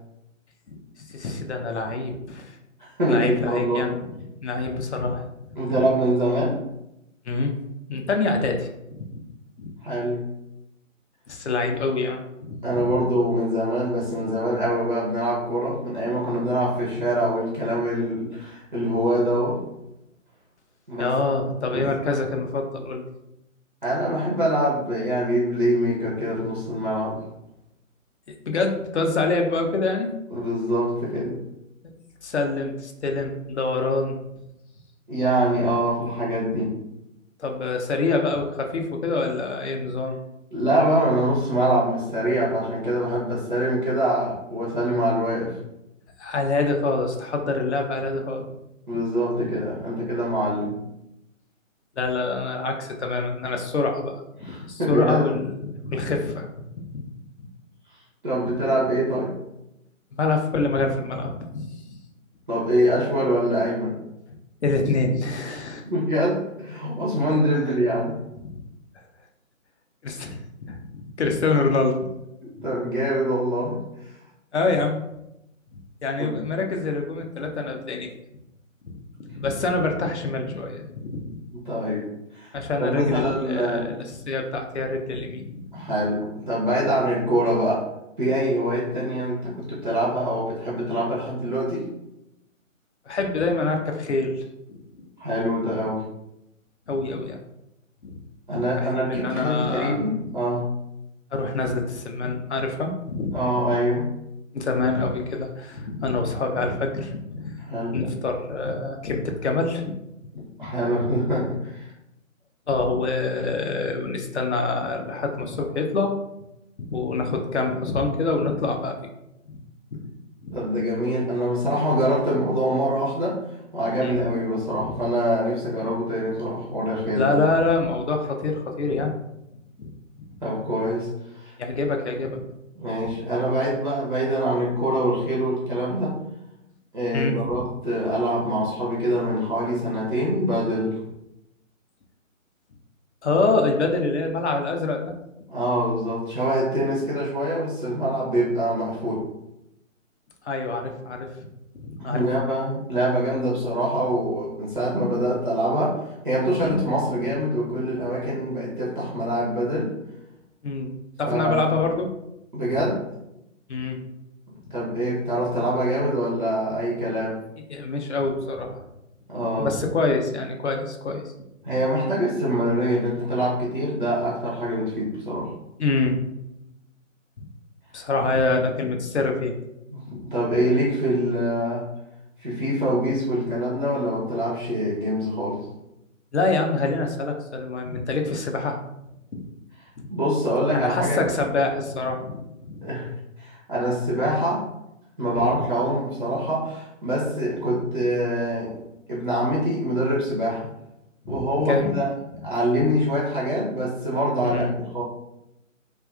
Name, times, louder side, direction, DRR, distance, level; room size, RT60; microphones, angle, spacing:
voice 1, 1.1-2.6 3.1-4.0 4.4-5.2 5.7-5.8 7.3-7.5 7.9-9.0 9.6-9.7 11.3-13.0 21.0-23.0 28.5-30.1 31.8-31.9 32.2-34.2 37.4-40.2 46.2-48.4 49.4-49.8 52.0-57.1 57.4-57.5 60.2-61.7 64.6-65.8 67.3-67.4 68.4-68.6 70.0-72.1 72.6-72.7 74.5-75.0 76.0-78.1 78.8-81.4 82.5-85.8 93.1-94.4 94.7-95.1 96.9-97.4 98.0-98.2 98.8-100.0 101.3-103.4 104.5-107.6 107.9-110.0 110.6-110.7 112.7-116.1 116.8-119.0 119.5-119.6 119.9-120.1 120.4-120.6 124.0-124.2 124.8-124.9 127.2-129.1 129.8-129.9 131.6-132.4 133.1-133.2 137.1-137.6 143.2-145.1 150.4-151.5 151.8-152.2 156.6-156.8 160.6-160.9 161.2-162.1 163.7-164.0 167.7-168.8 169.6-171.2 175.8-176.2 177.9-179.5 180.1-180.2 186.3-188.8 189.3-189.4 190.0-190.1 190.7-192.9 195.3-195.6 201.3-202.0 204.4-204.7, left 3 dB, 55° left, 3 dB, 0.5 m, -26 dB
voice 2, 2.8-3.9 5.6-6.6 9.8-10.2 12.6-19.6 20.9-21.1 21.7-21.8 23.8-27.2 30.3-31.3 35.1-36.7 40.5-45.6 48.9-50.7 54.4-55.2 57.9-59.3 62.5-64.0 65.8-68.2 72.4-74.2 76.2-76.4 81.5-82.1 82.3-82.5 82.8-83.9 85.7-87.9 88.2-91.8 95.2-96.0 98.5-100.7 103.3-104.1 107.7-107.9 110.6-111.9 120.5-123.4 123.7-127.4 130.4-131.5 132.8-136.2 136.9-141.0 145.5-149.2 152.0-159.9 161.2-161.7 162.5-163.0 164.7-167.4 169.3-169.7 171.6-175.5 179.9-181.9 182.4-185.7 190.1-191.3 192.8-193.1 193.4-194.7 195.2-198.7 199.1-200.7 201.3-202.1 202.4-204.7 204.9-205.0, equal, 40° right, -7 dB, 0.5 m, -24 dB
2.3 x 2.2 x 2.4 m, 0.86 s
figure-of-eight pair, 150°, 40 cm